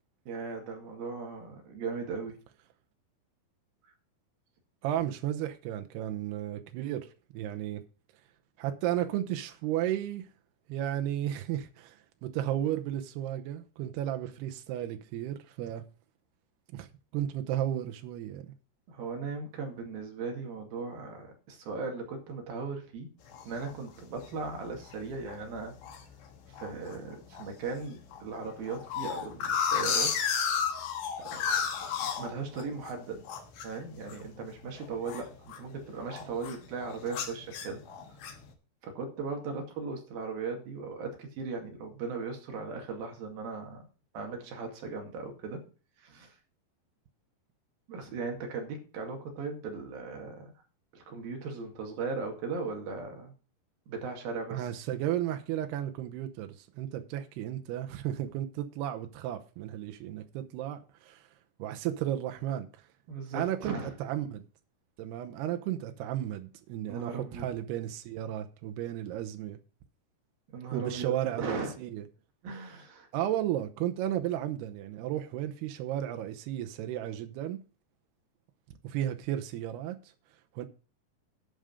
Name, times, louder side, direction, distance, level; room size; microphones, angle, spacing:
voice 1, 0.3-2.4 18.9-23.1 23.5-25.8 26.5-30.3 31.2-31.4 32.0-33.3 33.6-37.8 38.8-43.9 44.1-45.7 46.0-46.4 47.9-50.5 50.9-53.3 53.9-54.7 63.1-63.9 66.9-67.5 70.5-71.0 71.4-71.7 72.4-73.1, right 4 dB, 65° right, 4.0 m, -38 dB
voice 2, 4.8-7.1 7.3-7.8 8.6-10.2 10.7-15.8 16.7-16.9 17.1-18.5 54.5-61.2 61.6-62.7 63.3-64.4 65.0-69.6 70.7-72.0 73.1-77.6 78.8-80.0 80.6-80.7, right 12 dB, 85° right, 3.0 m, -33 dB
sound 1, 23.3-23.7 24.2-24.3 24.6-24.9 25.3-26.0 26.6-27.0 27.3-27.4 27.7-27.8 28.1-32.9 33.3-35.8 36.1-36.6 37.1-38.5, left 7 dB, 60° left, 2.8 m, -32 dB
11.5 x 5.2 x 7.0 m
omnidirectional pair, 4.7 m